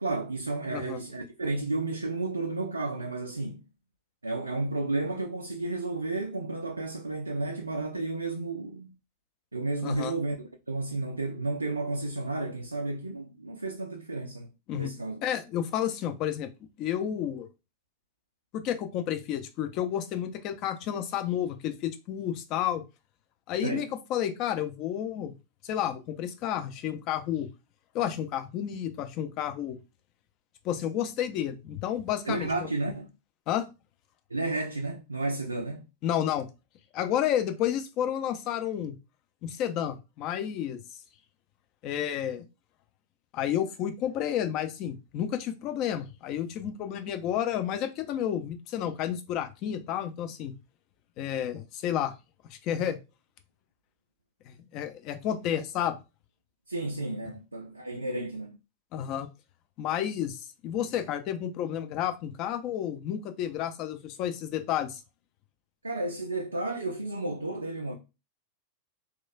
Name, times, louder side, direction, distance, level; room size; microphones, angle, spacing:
voice 1, 0.0-3.6 4.2-8.9 9.5-10.4 10.7-15.2 23.6-23.9 32.2-33.1 34.3-35.9 56.7-58.6 65.8-68.0, right 2 dB, 80° right, 0.3 m, -32 dB
voice 2, 0.7-1.0 9.8-10.1 14.7-14.9 15.2-16.5 16.8-17.5 18.5-22.8 23.5-25.3 25.6-27.5 27.9-29.8 30.6-32.5 33.5-33.7 36.0-36.5 36.9-39.0 39.4-40.8 41.8-42.4 43.3-50.5 51.2-52.1 52.6-53.0 54.5-55.9 58.9-59.3 59.8-65.0, left 10 dB, 40° left, 0.4 m, -31 dB
3.0 x 2.3 x 2.4 m
figure-of-eight pair, 90°, 0 cm